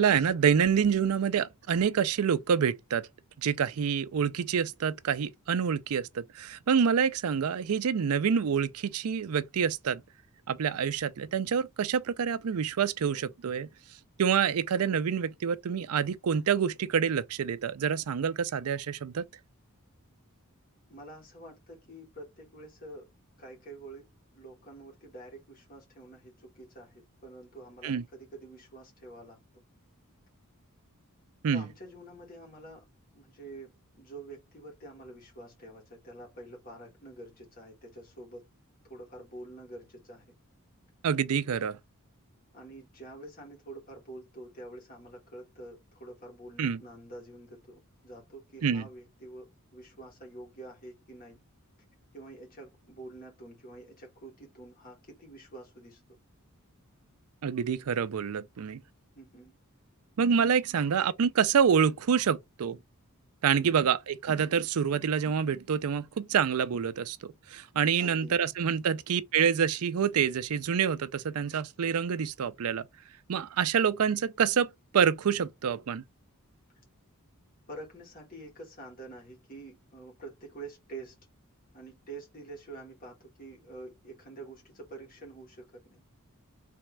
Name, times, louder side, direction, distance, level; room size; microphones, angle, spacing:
voice 1, 0.0-3.1 3.4-10.0 10.5-13.7 14.2-19.2 27.8-28.0 31.4-31.7 41.0-41.8 46.6-46.8 48.6-48.9 57.4-58.8 60.2-62.8 63.4-72.8 73.3-76.0, right 7 dB, 80° right, 0.4 m, -27 dB
voice 2, 20.9-23.1 23.4-24.1 24.3-29.6 31.5-32.9 33.1-38.5 38.9-40.4 42.5-51.4 52.1-56.0 59.2-59.6 68.0-68.4 77.7-81.2 81.7-86.0, right 2 dB, 40° left, 1.9 m, -47 dB
3.4 x 3.2 x 4.6 m
head